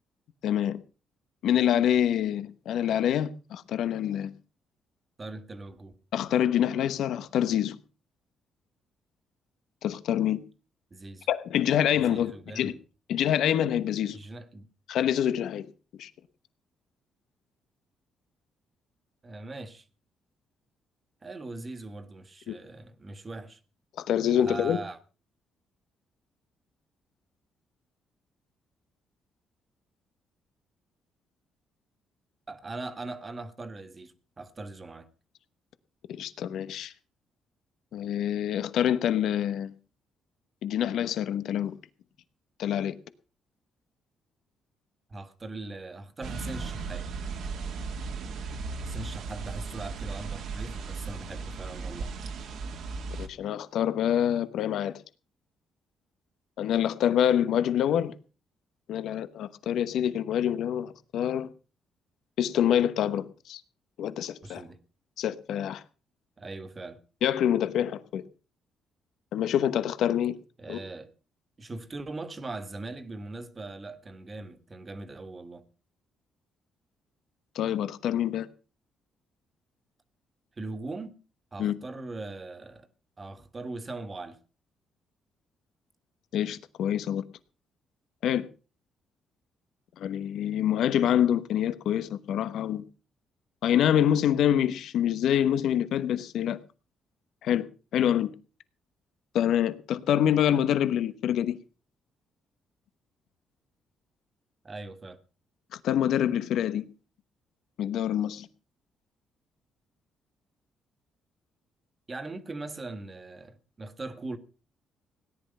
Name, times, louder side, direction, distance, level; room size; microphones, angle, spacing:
voice 1, 0.4-0.8 1.4-4.3 6.1-7.8 9.8-10.4 11.3-12.7 13.1-14.2 14.9-15.7 16.0-16.1 22.5-22.6 24.0-24.8 36.1-36.9 37.9-39.7 40.6-41.7 42.6-42.9 53.2-54.9 56.6-58.1 58.9-61.5 62.4-63.6 64.0-64.6 65.2-65.8 67.2-68.2 69.3-70.4 70.7-70.8 77.5-78.5 81.6-81.8 86.3-87.2 88.2-88.5 90.0-92.8 93.6-96.6 97.4-98.3 99.3-101.6 105.7-106.9 107.8-108.5, left 10 dB, 75° left, 1.0 m, -26 dB
voice 2, 5.2-6.0 10.9-11.3 11.9-12.8 14.1-14.7 19.2-19.9 21.2-23.6 24.4-25.0 32.5-35.1 45.1-47.1 48.8-52.1 64.4-64.8 66.4-67.0 70.6-71.1 71.6-75.6 80.6-81.2 81.5-82.9 83.2-84.4 104.6-105.2 112.1-114.4, right 2 dB, 30° right, 1.8 m, -40 dB
sound 1, 46.2-53.3, right 4 dB, 70° right, 2.1 m, -36 dB
17.5 x 10.5 x 5.5 m
cardioid pair, 90°, 0 cm